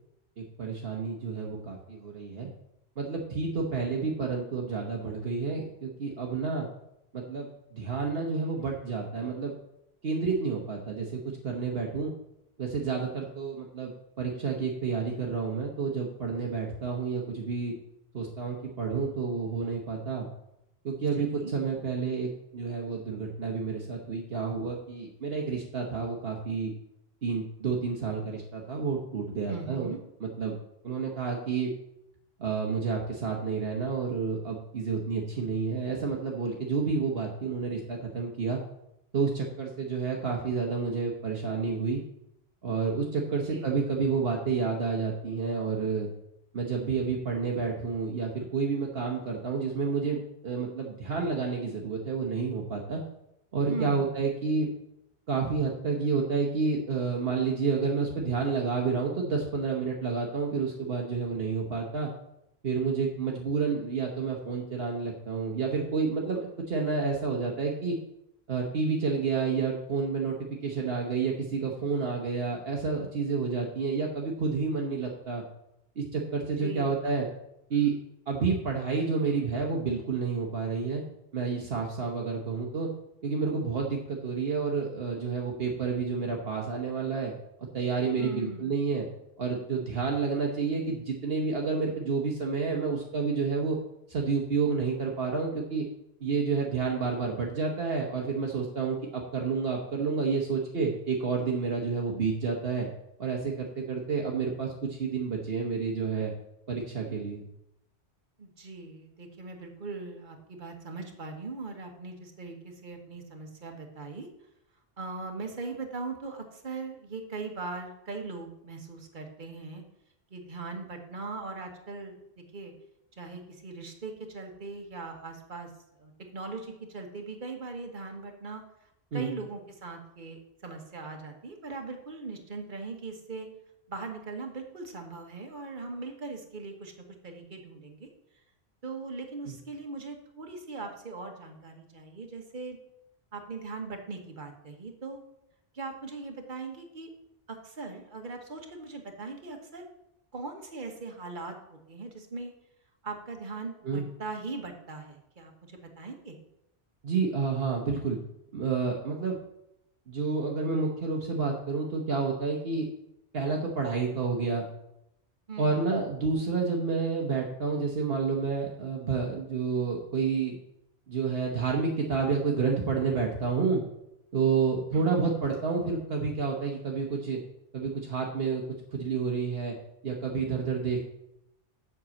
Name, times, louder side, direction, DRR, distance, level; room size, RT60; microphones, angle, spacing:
voice 1, 0.4-2.5 3.0-6.7 7.1-9.5 10.0-12.1 12.6-13.9 14.2-17.7 18.1-20.3 20.8-26.7 27.2-29.9 30.2-30.5 30.8-31.7 32.4-38.6 39.1-42.0 42.6-46.1 46.5-53.0 53.5-54.7 55.3-62.1 62.6-68.0 68.5-75.4 76.0-77.3 77.7-77.9 78.3-81.0 81.3-82.9 83.2-87.3 87.7-89.1 89.4-93.8 94.1-95.8 96.2-102.9 103.2-106.3 106.7-107.4 129.1-129.3 139.4-139.6 153.8-154.1 157.0-158.2 158.5-159.4 160.1-162.9 163.3-164.6 165.6-170.5 171.1-173.8 174.3-177.4 177.7-178.6 178.9-179.7 180.0-181.0, right 5 dB, 65° right, 0 dB, 1.3 m, -29 dB
voice 2, 21.1-21.5 29.5-30.0 43.4-43.7 53.7-54.3 76.6-76.9 88.2-88.8 108.4-114.3 115.0-119.8 120.3-122.2 122.5-122.7 123.1-125.7 126.0-128.6 129.1-133.5 133.9-136.9 137.2-138.1 138.8-142.8 143.3-145.2 145.7-147.1 147.5-149.9 150.3-152.5 153.0-156.4 165.5-166.0 174.9-175.2, right 3 dB, 45° right, 3 dB, 1.5 m, -40 dB
7.8 x 6.1 x 7.1 m, 0.83 s
omnidirectional pair, 1.1 m